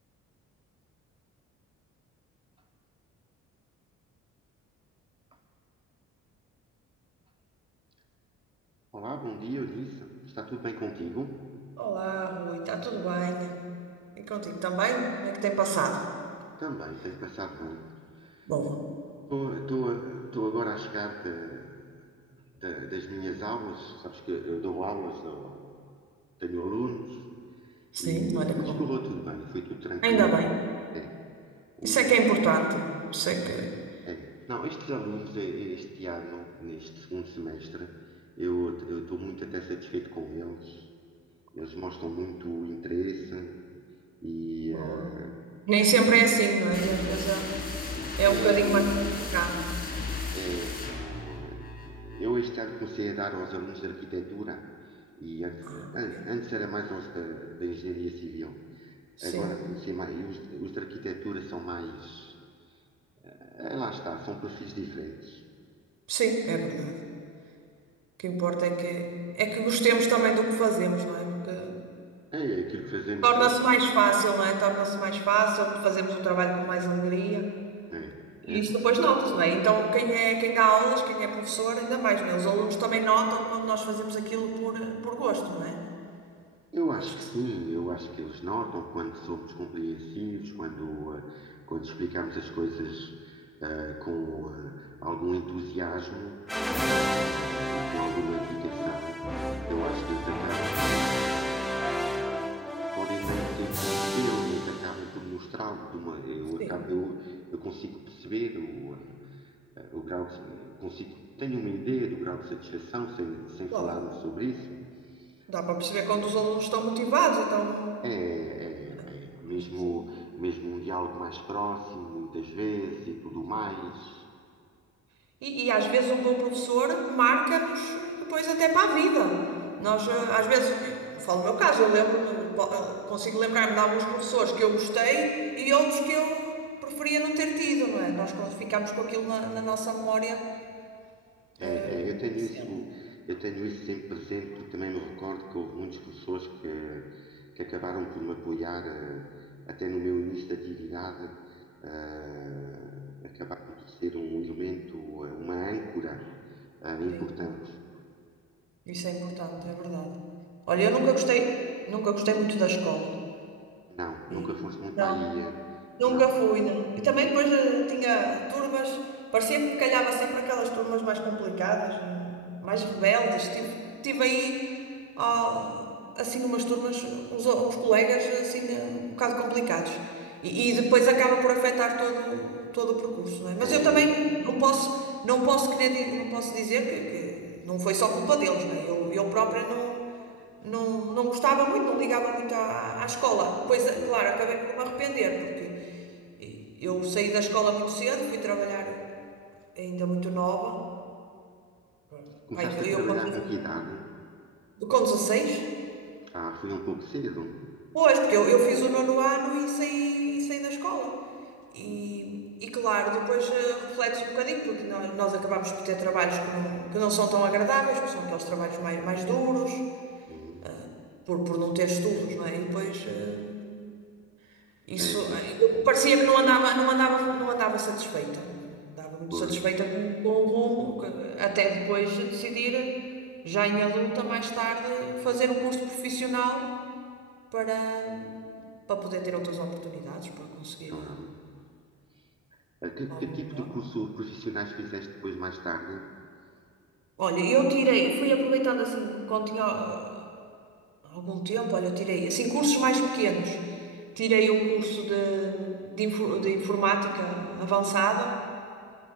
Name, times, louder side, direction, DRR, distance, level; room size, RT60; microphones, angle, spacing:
voice 1, 8.9-11.6 16.6-17.9 18.2-18.5 19.3-25.7 26.4-27.3 28.0-30.6 30.9-31.3 31.8-32.1 34.1-37.9 38.4-40.9 41.5-43.6 44.2-45.5 48.2-49.4 50.3-54.6 55.2-62.3 63.2-65.4 72.3-73.5 77.9-78.9 86.7-102.0 102.9-109.5 109.8-114.8 115.1-115.2 116.1-116.5 118.0-124.2 141.6-157.8 159.6-159.9 163.9-165.6 166.0-166.3 183.6-184.1 193.9-194.1 202.5-204.1 206.3-207.6 220.3-220.7 224.9-225.5 225.7-225.8 229.3-229.6 240.9-241.4 242.8-246.1, right 2 dB, 20° right, 4 dB, 2.7 m, -35 dB
voice 2, 11.8-13.6 14.2-16.0 18.5-18.8 27.9-28.8 30.0-30.5 31.8-33.7 44.7-45.0 45.7-47.5 48.2-48.8 49.3-49.7 55.7-55.8 56.1-56.2 59.2-59.5 66.1-66.9 68.2-71.8 73.2-77.5 78.5-85.8 106.6-106.8 113.7-113.9 115.5-117.9 119.0-119.1 119.4-119.6 125.4-129.5 129.8-140.4 141.6-142.1 142.5-142.7 157.1-157.2 158.9-160.1 160.7-161.5 161.9-163.1 164.3-164.5 165.0-165.2 166.0-169.0 169.3-173.7 174.0-174.8 175.2-175.9 176.2-190.1 190.6-196.0 196.4-199.0 199.8-200.8 202.1-202.3 202.6-203.3 204.8-205.6 207.9-211.1 211.7-219.8 220.6-220.9 221.3-223.7 224.9-233.0 233.4-236.7 237.5-238.3 238.9-241.1 243.1-243.7 247.2-250.2 251.0-253.8 254.2-258.5, right 6 dB, 85° right, 7 dB, 3.8 m, -26 dB
sound 1, 46.7-52.4, left 3 dB, 30° left, 6.7 m, -35 dB
sound 2, 96.5-105.4, equal, ahead, 1.2 m, -31 dB
24.5 x 23.5 x 8.3 m, 2.2 s
cardioid pair, 100°, 30 cm